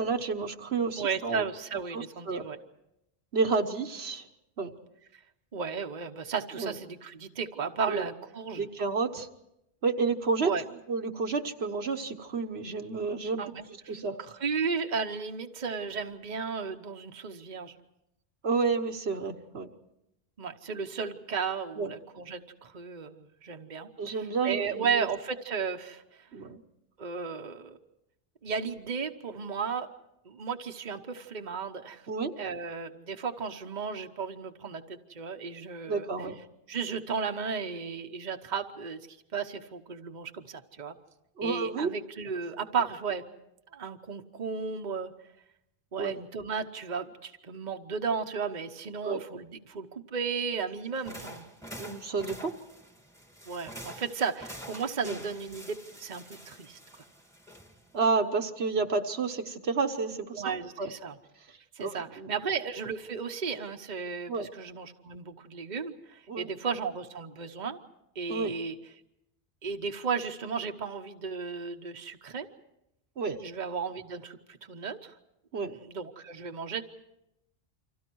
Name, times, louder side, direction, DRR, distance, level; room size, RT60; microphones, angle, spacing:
voice 1, 0.0-1.4 1.9-2.5 3.3-4.3 4.6-4.7 6.6-6.7 7.9-8.0 8.6-9.3 9.8-10.5 10.9-13.5 13.9-14.2 18.4-19.7 21.8-21.9 24.0-25.0 26.3-26.6 32.1-32.4 35.9-36.4 41.4-41.9 46.0-46.1 49.0-49.2 51.8-52.5 55.0-55.2 57.9-60.4 60.8-60.9 61.8-62.3 64.3-64.5 66.3-66.5 68.3-68.5 73.2-73.4 75.5-75.8, right 4 dB, 70° right, 6 dB, 1.5 m, -30 dB
voice 2, 1.0-2.6 5.1-5.2 5.5-8.7 10.4-10.6 13.4-13.9 14.3-17.8 20.4-26.3 27.0-27.8 28.4-29.9 30.2-32.1 32.4-36.1 36.7-41.0 41.4-43.2 43.7-45.1 45.9-51.4 53.5-55.7 56.0-56.8 60.3-61.2 61.7-67.8 68.1-68.8 69.6-72.5 73.4-75.1 75.8-76.8, right 5 dB, 45° right, 5 dB, 1.1 m, -34 dB
sound 1, 51.0-58.0, equal, 5° left, 1.8 m, -46 dB
30.0 x 25.0 x 4.6 m, 0.84 s
omnidirectional pair, 1.1 m